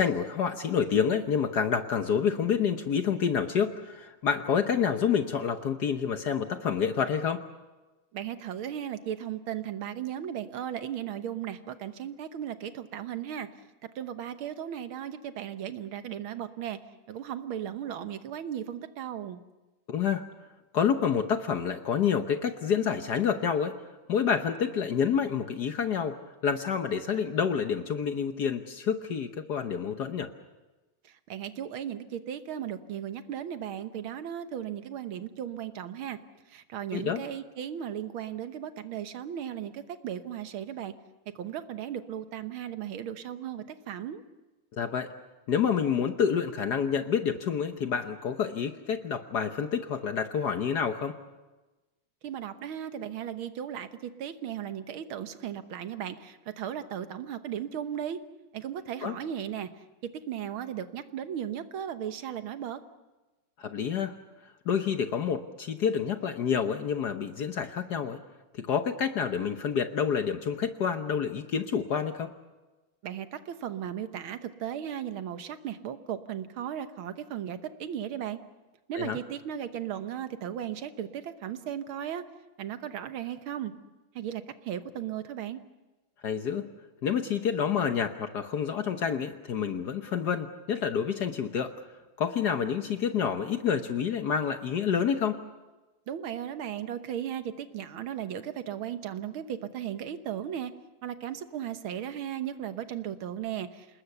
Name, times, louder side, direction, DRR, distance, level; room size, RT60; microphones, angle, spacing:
voice 1, 0.0-7.4 19.9-20.2 20.7-23.8 24.1-26.2 26.4-30.3 36.9-37.2 44.8-45.1 45.5-51.2 59.0-59.1 63.6-64.2 64.6-68.2 68.5-72.3 78.9-79.2 86.2-86.7 87.0-91.7 92.2-95.4, left 7 dB, 60° left, 7 dB, 1.4 m, -28 dB
voice 2, 8.1-13.5 14.0-16.8 17.1-19.4 31.0-36.2 36.5-40.9 41.4-44.2 52.2-58.2 58.5-59.7 60.1-62.8 73.0-78.4 78.9-82.2 82.6-83.7 84.2-85.6 96.1-100.7 101.0-104.0, right 10 dB, 85° right, 10 dB, 1.9 m, -36 dB
28.0 x 20.0 x 6.8 m, 1.1 s
omnidirectional pair, 2.2 m